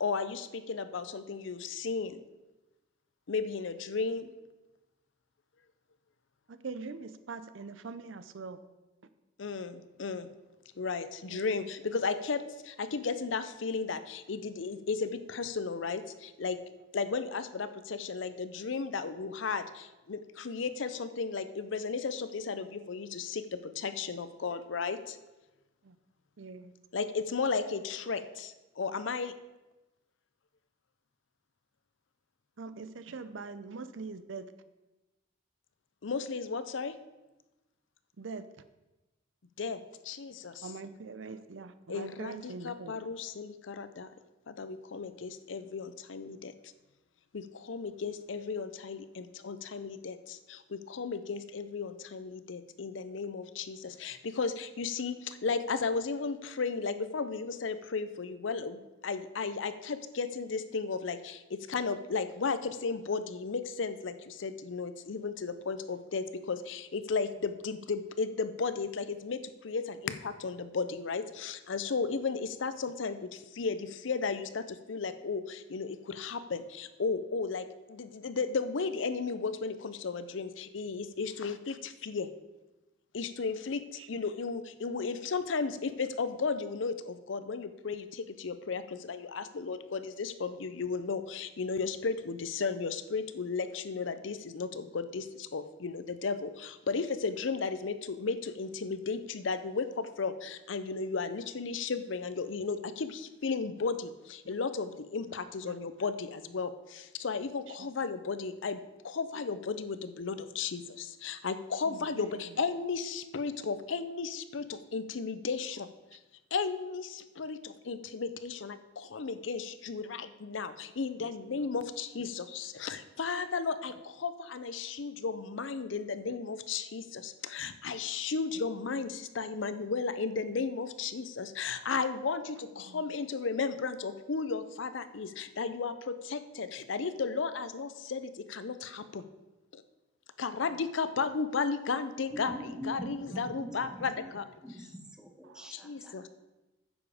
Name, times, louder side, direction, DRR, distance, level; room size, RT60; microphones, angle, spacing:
voice 1, 0.0-2.2 3.3-4.3 9.4-10.3 10.8-16.6 16.9-25.2 26.9-29.3 36.0-36.9 39.6-40.7 41.9-44.1 44.5-46.7 47.3-82.3 83.1-116.2 116.5-139.2 139.7-139.8 140.4-142.6 142.8-144.5 145.7-146.3, left 4 dB, 70° left, 12 dB, 0.6 m, -34 dB
voice 2, 6.5-8.6 11.3-11.4 25.8-26.0 26.4-26.7 32.6-34.5 38.2-38.5 40.6-42.9 84.0-84.2 104.4-104.6 105.6-105.8 107.8-107.9 111.9-112.3 121.2-121.3 121.5-121.7 126.3-126.4 128.9-129.0 132.9-133.0 145.5-145.7, right 4 dB, 75° right, 13 dB, 0.6 m, -43 dB
voice 3, 142.3-144.3 144.6-146.3, equal, 5° right, 4 dB, 1.0 m, -43 dB
9.8 x 7.1 x 4.9 m, 1.0 s
head